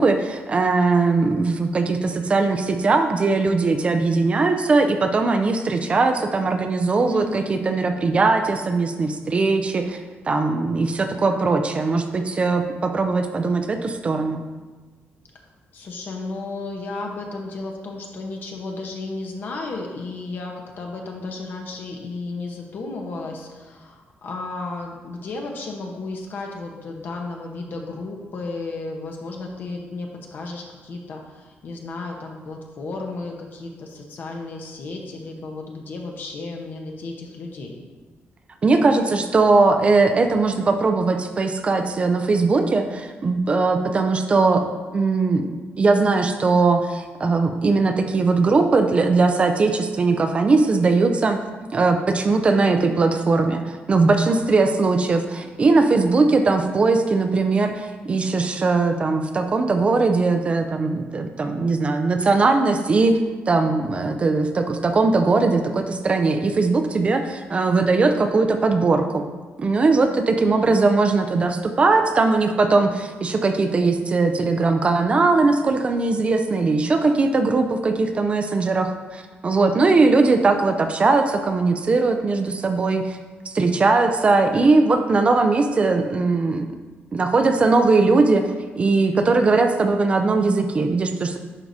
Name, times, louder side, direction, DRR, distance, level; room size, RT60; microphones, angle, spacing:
voice 1, 0.0-10.0 10.3-14.4 38.6-44.6 44.9-45.5 45.8-51.4 51.7-63.2 63.5-69.3 69.6-83.2 83.5-86.7 87.1-88.5 88.8-91.4, right 3 dB, 30° right, 6 dB, 0.4 m, -20 dB
voice 2, 7.1-7.5 15.7-37.7 54.2-54.7 70.4-70.8, left 3 dB, 55° left, 1 dB, 1.0 m, -33 dB
11.0 x 4.7 x 2.7 m, 1.3 s
wide cardioid pair, 165°, 4 cm